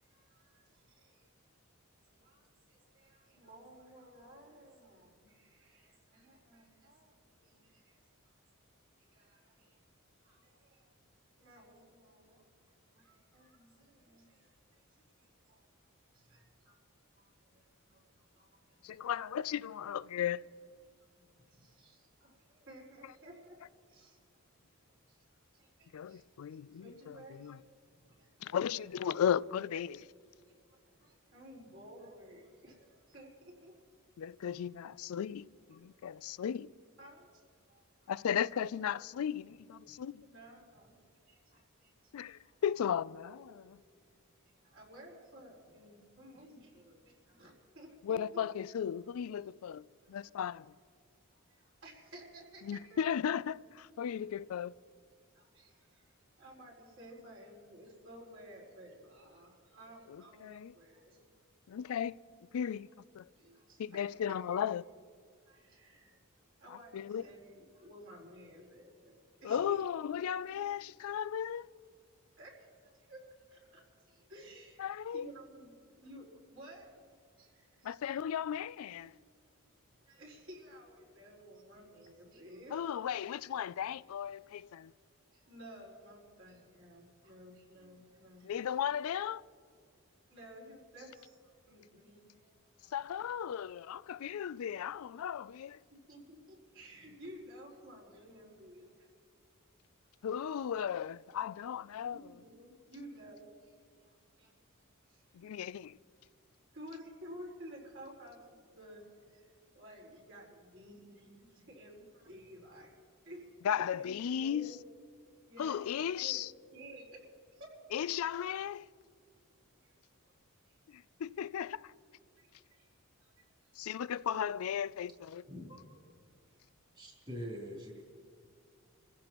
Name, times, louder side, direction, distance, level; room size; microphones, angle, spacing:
voice 1, 0.0-1.3 2.1-8.0 9.0-9.8 10.2-10.9 11.4-12.4 12.9-14.8 15.2-15.6 16.1-16.8 17.1-19.1 21.3-23.6 23.9-24.2 25.1-25.2 25.5-26.2 26.7-27.5 28.1-28.5 30.5-30.6 30.8-33.7 37.0-38.2 39.8-39.9 40.2-42.5 44.4-48.2 50.0-50.2 51.3-53.0 55.3-56.1 56.4-61.2 62.7-62.8 63.3-64.4 65.4-66.2 66.6-69.8 72.4-73.2 73.5-77.0 77.4-78.0 80.1-82.8 83.2-83.3 85.3-88.5 90.3-91.4 91.7-92.5 92.8-92.9 96.1-99.1 102.0-103.7 104.0-104.5 105.1-105.2 106.7-113.5 113.8-114.8 115.5-116.4 116.7-117.7 119.8-119.9 122.4-122.9 123.2-123.4 123.8-123.9 125.5-126.0, equal, 60° right, 4.4 m, -54 dB
voice 2, 18.8-20.4 25.9-27.6 28.4-30.1 34.2-36.7 38.1-40.3 42.1-43.8 48.0-50.7 52.6-54.7 60.1-60.7 61.7-62.2 62.5-62.9 63.1-63.3 63.8-64.8 66.7-67.3 69.4-71.7 74.8-75.3 77.8-79.2 82.7-84.9 88.4-89.5 92.9-95.8 100.2-102.4 105.3-106.0 113.6-114.8 115.6-116.5 117.9-118.9 120.9-121.9 123.8-125.4, left 8 dB, 75° left, 0.3 m, -36 dB
voice 3, 126.9-128.0, equal, 35° right, 3.1 m, -43 dB
29.0 x 15.5 x 3.0 m
head